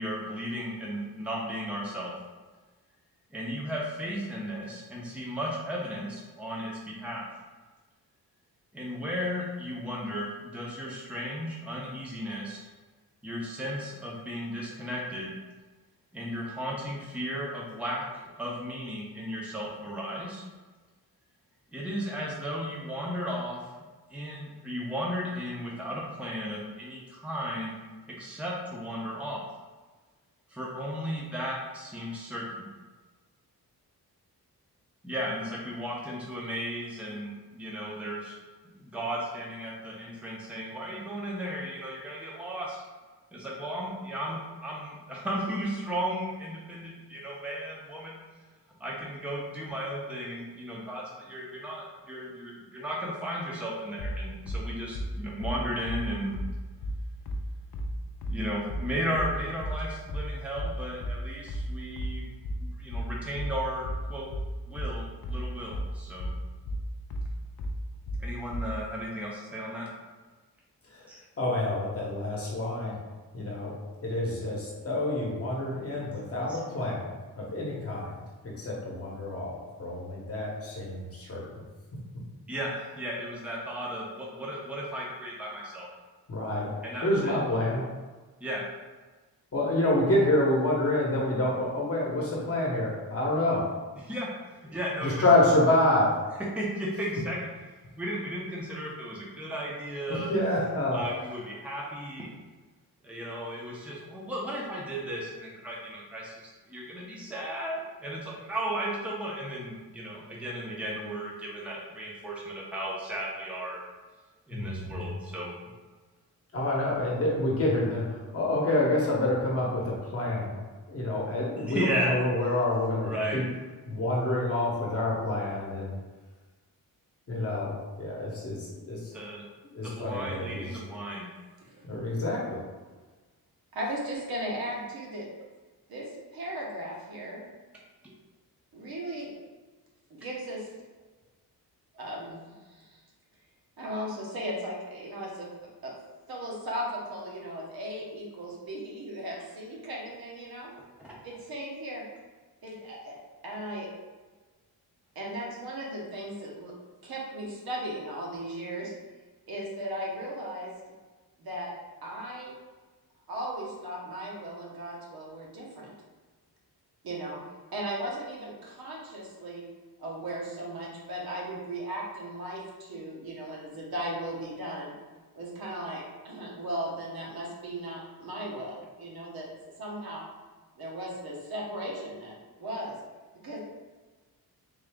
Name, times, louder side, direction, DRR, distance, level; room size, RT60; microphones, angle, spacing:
voice 1, 0.0-2.1 3.3-7.2 8.7-12.6 13.2-15.3 16.1-18.0 18.4-20.5 21.7-23.6 24.1-27.7 28.2-29.4 30.5-32.7 35.0-38.4 38.7-42.8 43.3-48.2 48.8-56.4 58.3-62.3 62.6-64.3 64.7-66.3 68.2-69.9 71.1-71.2 76.5-76.6 82.5-82.7 83.0-85.9 86.8-87.3 88.4-88.6 94.1-95.2 96.6-97.4 97.9-100.3 100.9-102.3 103.0-113.8 114.5-115.5 121.7-122.2 123.0-123.4 129.1-129.5 129.8-131.3 138.0-138.1 151.0-151.1, equal, 5° right, -3 dB, 0.6 m, -35 dB
sound 1, 54.0-68.8, equal, 70° left, 0.5 m, -33 dB
voice 2, 71.4-73.0 73.3-73.7 74.0-81.6 86.3-86.7 87.0-87.8 89.5-93.7 95.0-96.2 100.1-101.0 114.5-115.2 116.5-120.6 120.9-123.4 123.9-125.9 127.3-129.1 129.6-130.8 131.8-132.6, left 1 dB, 35° left, -3 dB, 1.0 m, -28 dB
voice 3, 133.7-135.3 135.9-137.4 138.7-139.3 140.1-140.7 141.9-143.0 143.8-150.7 151.2-152.0 152.6-153.2 153.4-153.9 155.1-156.7 157.0-158.9 159.5-160.7 161.4-161.7 162.0-162.5 163.3-165.9 167.0-167.4 167.7-169.6 170.0-174.9 175.3-179.5 179.8-180.2 180.8-183.0 183.4-183.6, right 1 dB, 70° right, -3 dB, 1.1 m, -37 dB
3.7 x 2.7 x 3.4 m, 1.3 s
wide cardioid pair, 140°, 38 cm